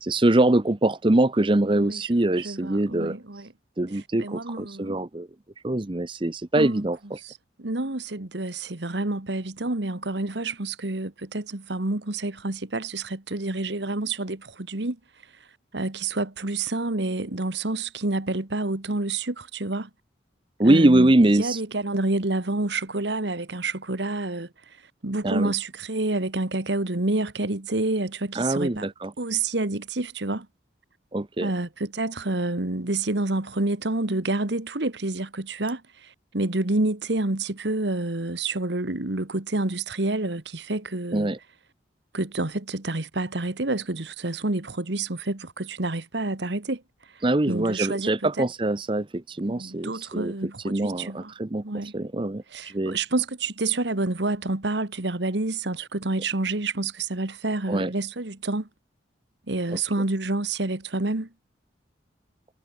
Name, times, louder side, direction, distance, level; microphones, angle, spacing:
voice 1, 0.0-3.2 3.8-5.3 5.6-7.2 20.6-21.6 25.2-25.5 28.3-29.1 31.1-31.5 41.1-41.4 47.2-53.0 57.7-57.9 59.7-59.8, right 1 dB, 25° right, 0.7 m, -23 dB
voice 2, 2.3-3.5 4.2-5.0 6.6-6.8 7.6-15.0 15.7-19.9 20.6-21.1 21.4-24.8 25.0-28.9 29.2-30.5 31.4-41.3 42.1-46.8 47.5-48.1 49.4-51.3 51.6-51.9 52.5-58.7 59.5-61.3, right 2 dB, 65° right, 1.7 m, -28 dB
head